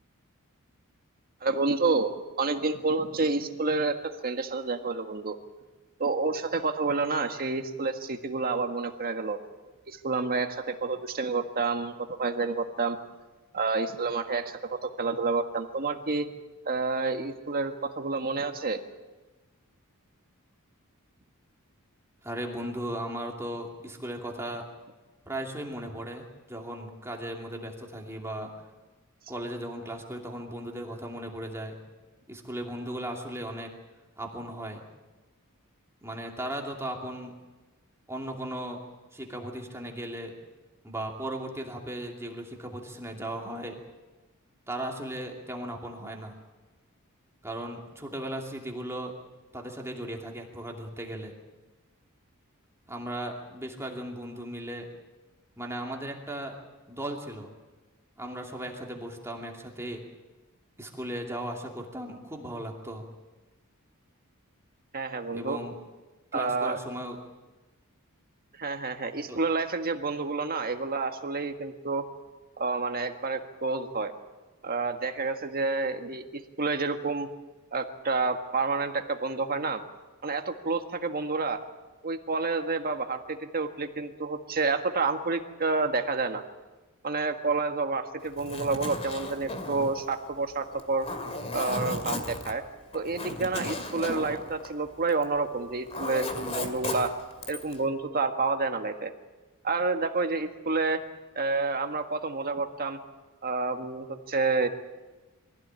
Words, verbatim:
আরে বন্ধু, অনেকদিন পর হচ্ছে স্কুলের একটা ফ্রেন্ডের সাথে দেখা হলো বন্ধু। তো ওর সাথে কথা বললো না, সেই স্কুলের স্মৃতিগুলো আবার মনে পড়ে গেল। স্কুলে আমরা একসাথে কত দুষ্টামি করতাম, কত ফাইজলামি করতাম। আহ স্কুলের মাঠে একসাথে কত খেলাধুলা করতাম। তোমার কি আহ স্কুলের কথাগুলো মনে আছে? আরে বন্ধু, আমার তো স্কুলের কথা প্রায়শই মনে পড়ে। যখন কাজের মধ্যে ব্যস্ত থাকি বা কলেজে যখন ক্লাস করি তখন বন্ধুদের কথা মনে পড়ে যায়। স্কুলের বন্ধুগুলো আসলে অনেক আপন হয়। মানে তারা যত আপন, অন্য কোনো শিক্ষা প্রতিষ্ঠানে গেলে বা পরবর্তী ধাপে যেগুলো শিক্ষা প্রতিষ্ঠানে যাওয়া হয় তারা আসলে তেমন আপন হয় না। কারণ ছোটবেলার স্মৃতিগুলো তাদের সাথে জড়িয়ে থাকে এক প্রকার ধরতে গেলে। আমরা বেশ কয়েকজন বন্ধু মিলে, মানে আমাদের একটা দল ছিল। আমরা সবাই একসাথে বসতাম, একসাথে স্কুলে যাওয়া আসা করতাম, খুব ভালো লাগতো। হ্যাঁ হ্যাঁ বন্ধু। এবং ক্লাস আহ করার সময় হ্যাঁ হ্যাঁ হ্যাঁ, স্কুলের লাইফের যে বন্ধুগুলো না, এগুলো আসলেই কিন্তু আহ, মানে একবারে ক্লোজ হয়। আহ, দেখা গেছে যে এই স্কুলে যেরকম একটা পার্মানেন্ট একটা বন্ধু হয় না, মানে এত ক্লোজ থাকে বন্ধুরা, ওই কলেজে বা ভার্সিটিতে উঠলে কিন্তু হচ্ছে এতটা আন্তরিক আহ, দেখা যায় না। মানে কলেজ বা ভার্সিটির বন্ধুগুলো বলো কেমন জানি একটু স্বার্থপর স্বার্থপর আহ, ভাব দেখায়। তো এই দিক দিয়ে না স্কুলের লাইফটা ছিল পুরাই অন্যরকম, যে স্কুলে এরকম বন্ধুগুলা, এরকম বন্ধু তো আর পাওয়া যায় না লাইফে। আর দেখো এই যে স্কুলে আহ, আমরা কত মজা করতাম। আহ, উম, হচ্ছে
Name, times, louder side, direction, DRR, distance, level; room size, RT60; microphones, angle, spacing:
voice 1, 1.4-2.1 2.4-5.4 6.0-9.4 9.9-13.0 13.5-16.3 16.6-18.8 64.9-65.6 66.3-66.8 68.6-72.0 72.6-74.1 74.6-77.3 77.7-79.8 80.2-81.6 82.0-86.4 87.0-91.1 91.5-92.6 92.9-97.1 97.5-99.1 99.6-101.0 101.3-103.0 103.4-104.7, right 3 dB, 45° right, 6 dB, 1.7 m, -29 dB
voice 2, 22.2-24.7 25.3-28.5 29.3-31.8 32.3-33.7 34.2-34.8 36.0-37.3 38.1-38.8 39.1-40.3 40.8-43.8 44.7-46.4 47.4-49.1 49.5-51.4 52.9-54.9 55.6-56.6 56.9-57.5 58.2-60.0 60.8-63.1 65.3-65.8 66.3-67.2 69.3-69.4, right 1 dB, 10° right, 1 dB, 2.7 m, -37 dB
Zipper (clothing), 88.2-95.4 95.6-97.8, left 2 dB, 30° left, 2.2 m, -36 dB
23.5 x 15.5 x 8.9 m, 1.2 s
head